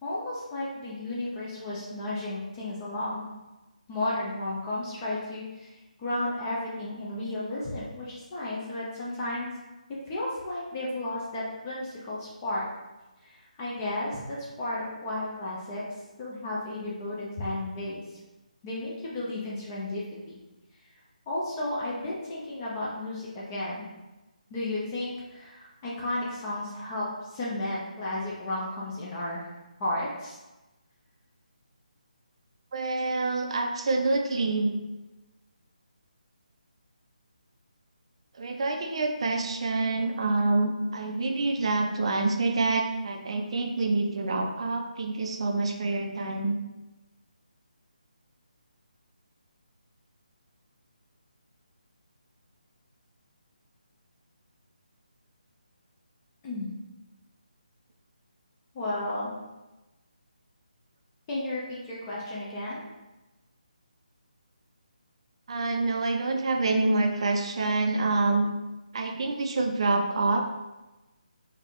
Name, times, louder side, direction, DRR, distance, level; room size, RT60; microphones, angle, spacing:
voice 1, 0.0-3.3 3.9-5.7 6.0-9.5 10.1-12.6 13.2-15.8 16.2-18.0 18.6-20.4 21.3-23.9 24.5-29.4 29.8-30.4 56.4-56.7 58.7-59.3 61.3-62.8, left 1 dB, 20° left, -6 dB, 0.6 m, -33 dB
voice 2, 32.7-34.8 38.4-46.6 65.5-68.5 68.9-70.4, right 3 dB, 45° right, 3 dB, 0.5 m, -27 dB
3.4 x 2.8 x 3.6 m, 1.1 s
figure-of-eight pair, 150°, 4 cm